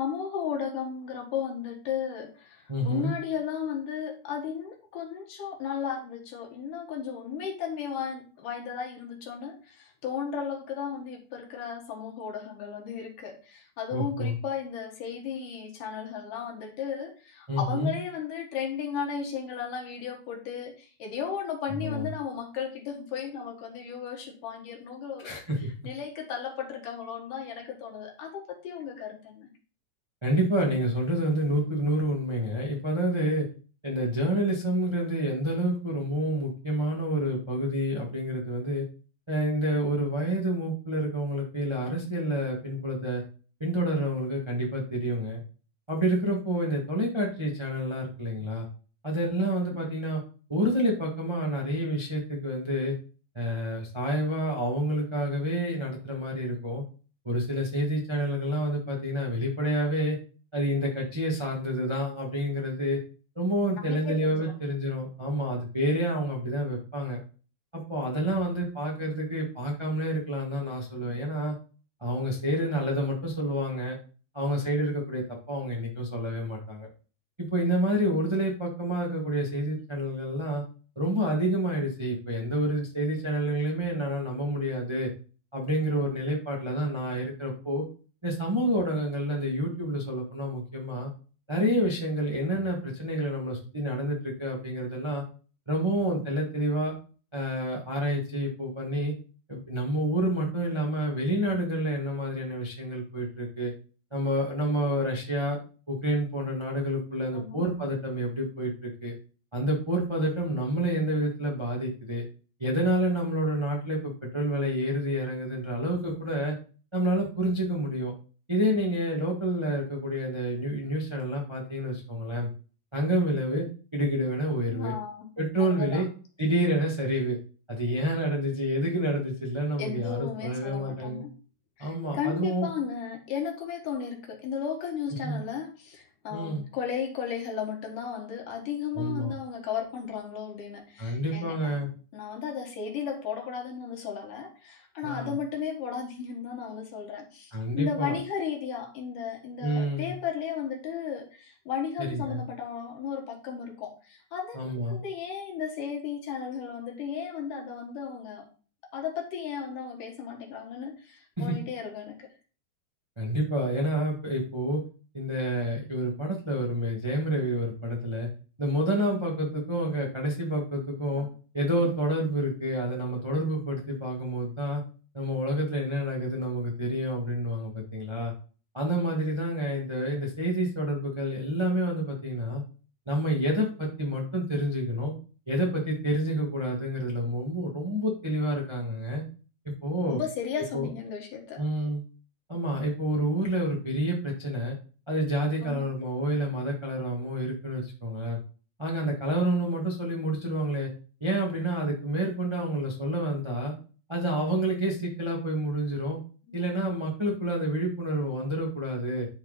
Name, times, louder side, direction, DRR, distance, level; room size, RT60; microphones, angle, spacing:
voice 1, 0.0-25.4 25.8-29.5 63.7-64.4 107.3-107.6 124.7-125.3 125.6-126.0 129.8-131.3 131.8-154.6 154.9-158.5 158.9-162.3 171.1-171.2 190.1-191.6 195.6-195.8 206.5-206.6, left 7 dB, 80° left, 1 dB, 3.2 m, -35 dB
voice 2, 2.7-3.1 13.9-14.3 17.5-17.9 21.8-22.1 25.2-25.9 30.2-33.5 33.8-38.8 39.3-43.2 43.6-45.4 45.9-48.7 49.0-50.2 50.5-52.9 53.3-56.8 57.2-60.2 60.5-63.0 63.3-67.2 67.7-71.5 72.0-74.0 74.3-76.9 77.4-80.6 80.9-85.1 85.5-87.8 88.2-91.1 91.5-95.2 95.7-96.9 97.3-99.1 99.5-103.7 104.1-105.6 105.9-109.1 109.5-112.2 112.6-116.5 116.9-118.1 118.5-122.5 122.9-123.6 123.9-124.9 125.4-126.1 126.4-127.4 127.7-131.2 131.8-132.7 135.2-135.4 136.3-136.6 138.9-139.3 141.0-141.9 145.0-145.3 147.5-148.2 149.6-150.1 152.0-152.4 154.5-155.0 161.4-161.5 163.2-164.8 165.1-168.3 168.6-171.3 171.5-174.8 175.1-178.3 178.7-182.6 183.1-185.1 185.5-189.2 189.8-190.2 190.6-190.9 191.6-192.0 192.5-194.7 195.1-198.4 198.8-200.9 201.2-203.7 204.1-206.2 206.5-209.3, equal, 25° right, -2 dB, 0.5 m, -28 dB
11.5 x 4.1 x 3.9 m, 0.38 s
omnidirectional pair, 3.7 m